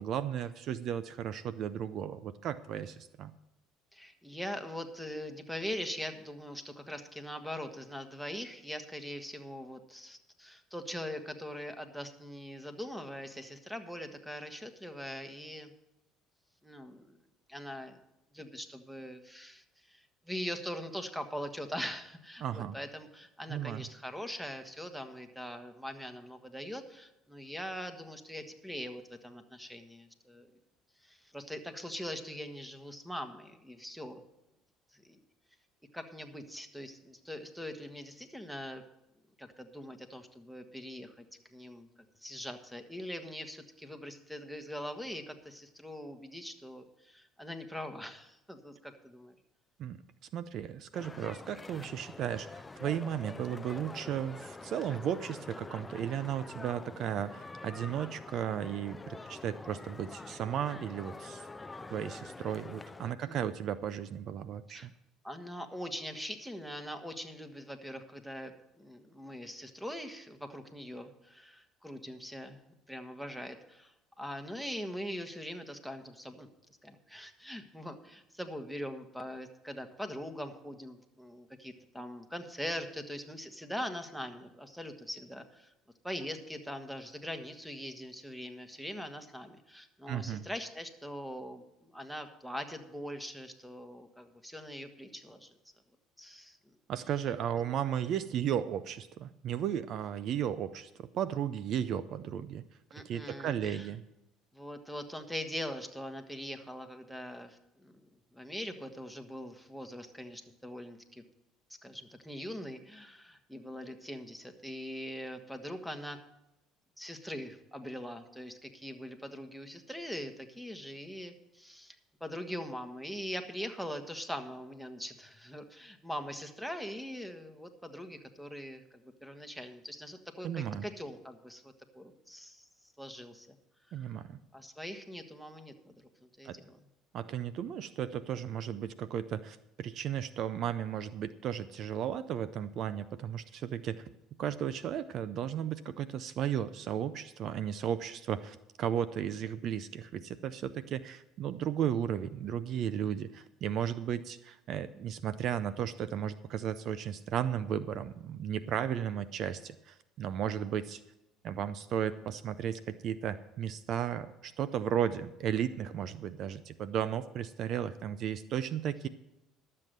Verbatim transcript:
Главное все сделать хорошо для другого. Вот как твоя сестра? Я вот, э, не поверишь, я думаю, что как раз-таки наоборот из нас двоих. Я, скорее всего, вот с- тот человек, который отдаст не задумываясь, а сестра более такая расчетливая и, ну, она любит, чтобы в ее сторону тоже капало что-то. Вот, Ага, поэтому она, понимаю. конечно, хорошая, все там, и да, маме она много дает, но я думаю, что я теплее вот в этом отношении, что просто так случилось, что я не живу с мамой, и все. И и как мне быть? То есть сто стоит ли мне действительно как-то думать о том, чтобы переехать к ним, как-то съезжаться, или мне все таки выбросить это из головы и как-то сестру убедить, что она не права? Вот как ты думаешь? М, Смотри, скажи, пожалуйста, как ты вообще считаешь, твоей маме было бы лучше в целом в обществе каком-то, или она у тебя такая одиночка и предпочитает просто быть сама, или вот с твоей сестрой? Вот она какая у тебя по жизни была вообще? Она очень общительная, она очень любит, во-первых, когда, м, мы с сестрой вокруг нее крутимся, прям обожает. А, ну и мы ее все время таскаем там с собой, ну, таскаем, вот, с собой берем, по когда к подругам ходим, м, какие-то там концерты, то есть мы вс всегда она с нами, вот абсолютно всегда. Вот поездки там даже за границу ездим все время, все время она с нами. Но Мгм. сестра считает, что она платит больше, что как бы все на ее плечи ложится. Вот. А скажи, а у мамы есть ее общество? Не вы, а ее общество. Подруги, ее подруги, какие-то М-м. коллеги. Вот вот в том-то и дело, что она переехала, когда в м, в Америку. Это уже был возраст, конечно, довольно-таки, скажем так, не юный, ей было лет семьдесят. И подруг она сестры обрела. То есть какие были подруги у сестры, такие же и подруги у мамы. И я приехала, то же самое у меня, значит, мама, сестра и вот подруги, которые как бы первоначально. То есть у нас вот такой Понимаю, котел как бы с вот такой вот с- сложился. понимаю. А своих нет, у мамы нет подруг, в том-то и А дело. а ты не думаешь, что это тоже может быть какой-то причиной, что маме может быть тоже тяжеловато в этом плане? Потому что все-таки у каждого человека должно быть какое-то свое сообщество, а не сообщество кого-то из их близких. Ведь это все-таки, ну, другой уровень, другие люди. И может быть, э, несмотря на то, что это может показаться очень странным выбором, неправильным отчасти, но может быть вам стоит посмотреть какие-то места, что-то вроде элитных, может быть, даже типа домов престарелых, там, где есть точно такие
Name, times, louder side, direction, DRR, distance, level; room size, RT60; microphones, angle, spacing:
voice 1, 0.0-3.3 22.4-22.7 23.5-23.9 49.8-50.0 50.3-61.5 61.9-64.9 90.1-90.5 96.9-102.6 103.0-104.0 130.4-130.8 133.9-134.4 136.4-136.6 137.1-144.0 144.4-161.0 161.4-169.1, right 9 dB, 60° right, 15 dB, 0.5 m, -35 dB
voice 2, 3.9-15.7 16.6-17.2 17.5-18.0 18.3-30.5 31.0-34.2 34.9-35.2 35.9-38.8 39.4-41.9 42.2-49.3 63.2-63.4 64.7-64.9 65.2-76.5 76.8-85.7 86.0-95.6 96.2-96.7 102.9-103.9 104.5-108.0 108.3-111.2 111.8-116.2 117.0-132.7 133.0-133.5 133.9-134.1 134.5-136.8, equal, ahead, 8 dB, 1.4 m, -42 dB
sound 1, 50.9-63.1, left 3 dB, 15° left, 0.4 m, -46 dB
12.0 x 7.6 x 6.6 m, 0.90 s
supercardioid pair, 95°, 0 cm